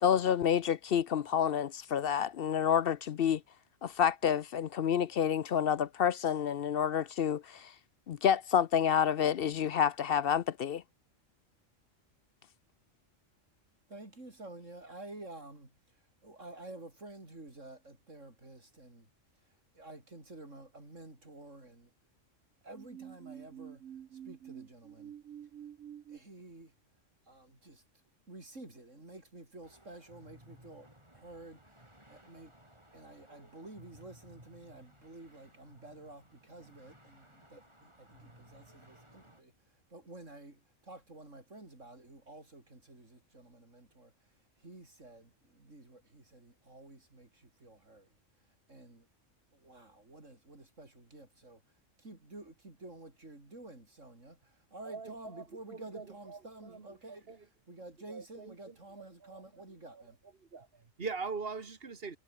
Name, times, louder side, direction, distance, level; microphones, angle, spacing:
voice 1, 0.0-3.4 3.8-7.7 8.1-10.8, left 8 dB, 55° left, 0.7 m, -29 dB
voice 2, 13.9-15.8 16.2-19.1 19.8-21.9 22.6-23.8 24.2-25.1 26.1-26.7 27.3-27.8 28.3-31.6 32.1-39.5 39.9-44.1 44.6-48.1 48.7-49.1 49.5-51.6 52.0-57.4 57.7-60.2, right 2 dB, 75° right, 6.2 m, -51 dB
sound 1, 22.7-26.2, right 9 dB, 90° right, 1.3 m, -48 dB
sound 2, 29.6-39.4, right 1 dB, 20° right, 6.4 m, -59 dB
voice 3, 54.8-57.5 58.1-60.0 60.3-62.2, right 4 dB, 50° right, 2.0 m, -43 dB
omnidirectional pair, 1.3 m